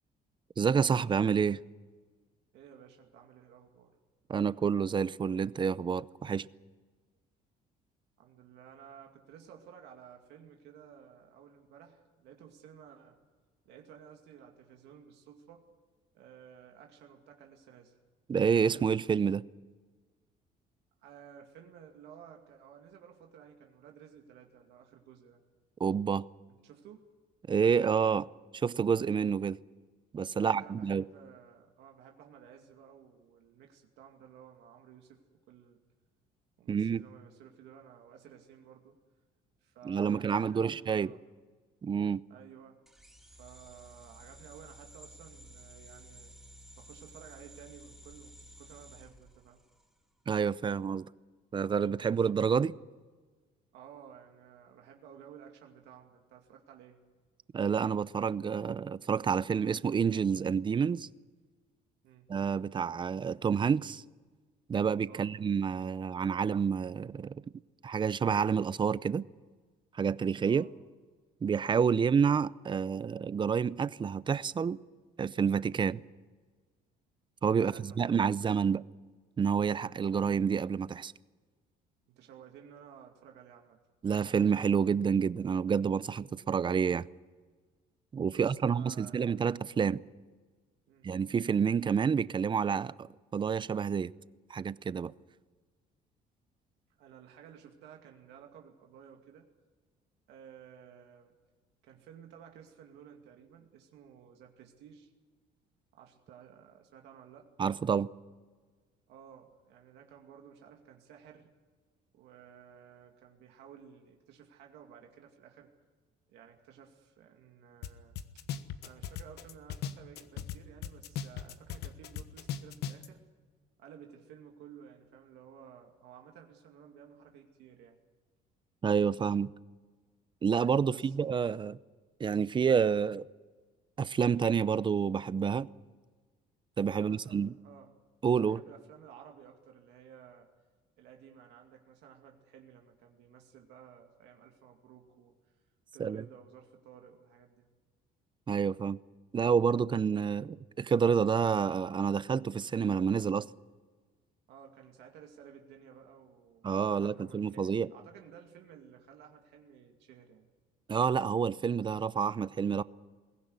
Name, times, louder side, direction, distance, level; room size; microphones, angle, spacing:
voice 1, 0.6-1.6 4.3-6.5 18.3-19.4 25.8-26.2 27.5-28.3 28.5-29.6 30.1-31.0 36.7-37.1 39.8-41.1 41.8-42.2 50.3-51.1 51.5-52.7 57.5-61.1 62.3-64.0 64.7-67.4 67.8-69.3 70.0-70.6 71.4-74.8 75.2-76.0 77.4-78.8 79.4-81.1 84.0-87.1 88.1-90.0 91.0-94.1 94.5-95.1 107.6-108.1 128.8-129.5 130.4-131.8 132.2-133.3 134.0-135.7 136.8-137.5 138.2-138.6 146.0-146.2 148.5-149.0 149.3-153.5 156.6-157.9 160.9-162.8, right 6 dB, 30° right, 0.6 m, -28 dB
voice 2, 2.5-3.9 8.2-13.2 13.7-15.7 16.1-18.0 21.0-25.4 26.5-27.0 30.3-35.2 35.5-35.8 36.6-39.0 39.6-41.2 42.3-42.8 43.3-46.3 46.8-49.6 53.7-57.0 62.0-62.3 65.1-65.3 70.5-70.7 77.5-78.1 82.1-83.8 88.3-89.3 90.9-91.1 97.0-99.5 100.3-101.3 101.8-105.1 105.9-107.5 109.1-111.5 112.1-115.7 116.3-118.2 118.8-123.2 123.8-128.0 130.9-131.1 136.9-137.9 138.4-140.5 141.0-145.5 145.9-147.7 154.5-160.5, right 8 dB, 85° right, 2.4 m, -54 dB
sound 1, 42.9-50.0, equal, ahead, 3.6 m, -54 dB
sound 2, 117.8-117.9 118.2-120.6 120.8-123.1, left 9 dB, 75° left, 1.3 m, -37 dB
22.0 x 16.5 x 9.6 m
cardioid pair, 110°, 17 cm